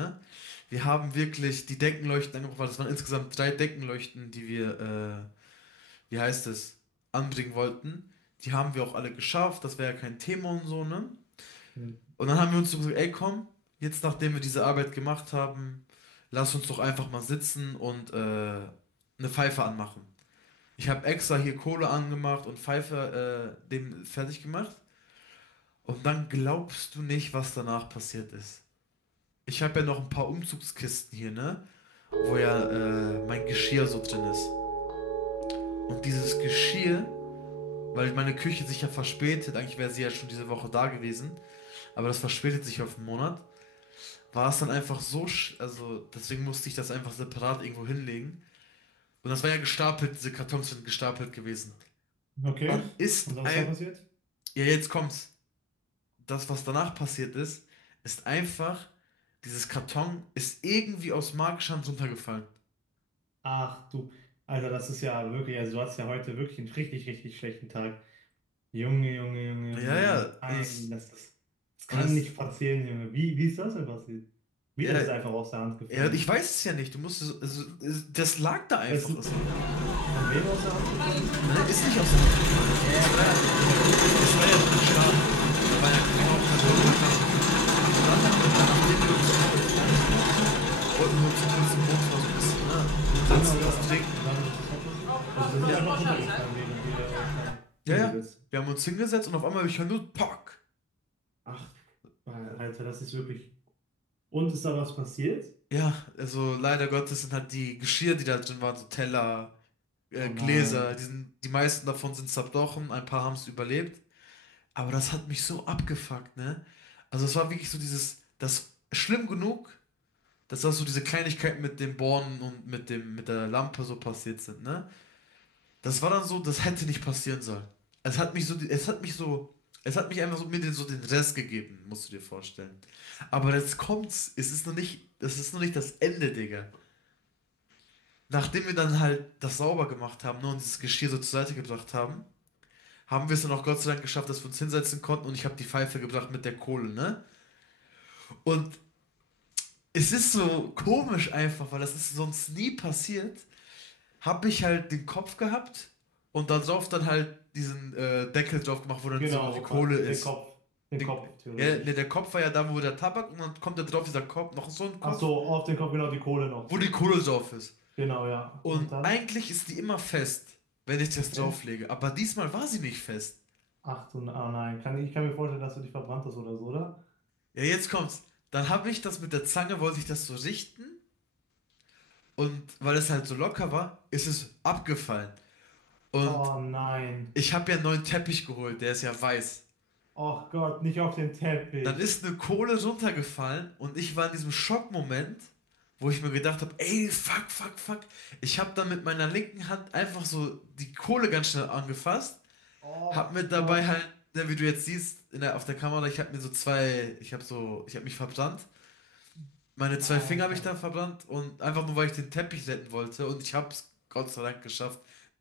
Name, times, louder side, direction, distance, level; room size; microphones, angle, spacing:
voice 1, 0.0-6.7 7.1-8.0 8.4-11.7 12.2-13.4 13.8-15.8 16.0-18.7 19.2-20.0 20.8-24.7 25.2-25.4 25.9-28.6 29.5-31.6 32.2-34.5 35.9-37.1 37.9-43.3 43.9-48.3 49.2-51.7 52.7-53.7 54.6-55.3 56.3-57.6 58.0-58.8 59.4-62.4 69.7-70.8 71.9-72.1 74.8-75.1 75.9-79.3 81.5-82.8 83.1-83.4 84.2-88.3 88.7-90.6 90.9-94.2 95.6-95.8 97.9-98.1 98.5-100.6 105.7-109.5 110.1-113.9 114.2-114.5 114.8-118.1 118.4-118.6 118.9-119.8 120.5-125.0 125.8-127.6 128.0-129.4 129.9-136.6 138.3-142.2 142.9-147.1 148.0-148.7 149.9-153.3 153.6-153.9 154.2-155.9 156.3-157.3 157.5-160.3 161.0-161.1 161.6-165.2 166.7-167.7 168.6-170.4 170.9-173.3 177.5-178.2 178.5-181.0 182.4-185.3 186.1-186.4 187.4-189.6 191.8-195.5 196.0-202.3 203.1-204.1 204.3-208.6 209.8-213.8 214.1-215.2, left 5 dB, 50° left, 0.3 m, -30 dB
sound 1, 32.1-42.5 42.8-43.3, right 7 dB, 90° right, 0.7 m, -34 dB
voice 2, 52.4-52.9 53.3-53.9 63.4-68.2 68.7-71.3 71.9-74.2 74.8-76.2 78.9-79.2 80.1-81.4 82.8-84.7 86.2-87.0 93.3-93.9 94.1-97.6 97.9-98.3 101.5-101.7 102.3-103.5 104.3-105.5 110.2-110.9 159.2-160.5 160.9-161.9 165.0-166.9 168.0-169.2 171.2-171.6 173.8-177.0 186.2-187.4 190.2-192.0 202.8-203.8 209.4-209.5 210.0-210.6, right 2 dB, 30° right, 0.4 m, -32 dB
Crowd, 79.2-97.5, left 2 dB, 85° left, 0.7 m, -25 dB
sound 2, 93.3-94.8 95.2-95.3 95.5-95.7 96.1-97.7 98.3-98.4, left 1 dB, 30° left, 0.7 m, -40 dB
4.8 x 2.1 x 2.3 m
head